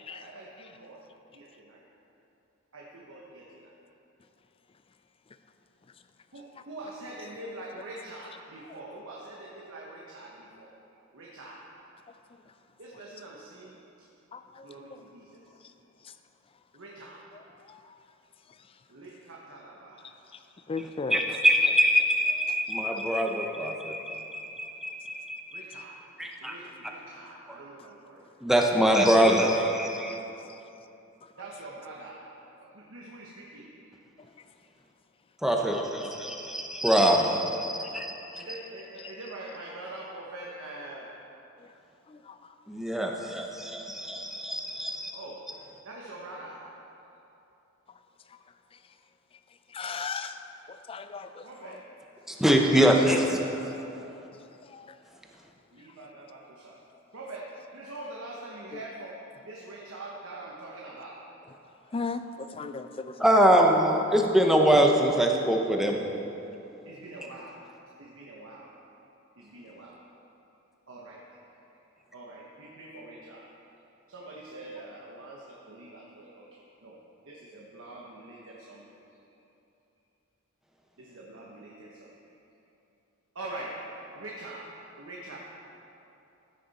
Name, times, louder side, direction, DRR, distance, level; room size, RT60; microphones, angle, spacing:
voice 1, 0.0-0.9 1.4-1.5 2.7-3.2 6.3-10.7 11.1-11.6 12.8-13.8 14.6-15.3 16.7-17.2 18.9-20.1 25.5-26.0 26.4-28.2 31.4-32.2 32.6-33.7 38.4-41.1 45.1-45.4 45.8-46.6 51.4-51.9 53.4-54.1 55.7-56.8 57.1-59.2 59.4-61.2 66.8-67.6 68.0-68.7 69.4-70.0 70.9-71.2 72.1-73.5 74.1-77.0 77.3-78.8 81.0-82.2 83.3-83.8 84.1-85.4, right 2 dB, 70° right, -3 dB, 1.0 m, -44 dB
voice 2, 14.3-14.7 20.7-21.2 30.1-30.2 42.3-42.4 49.7-50.4 50.9-51.3 54.7-54.9 61.9-62.2 62.5-63.2, left 4 dB, 25° left, 10 dB, 0.4 m, -35 dB
voice 3, 20.8-25.8 26.2-26.6 28.4-30.1 35.4-38.4 42.7-45.1 52.3-53.7 63.2-66.0, equal, ahead, 1 dB, 0.7 m, -24 dB
14.5 x 6.5 x 4.1 m, 2.9 s
head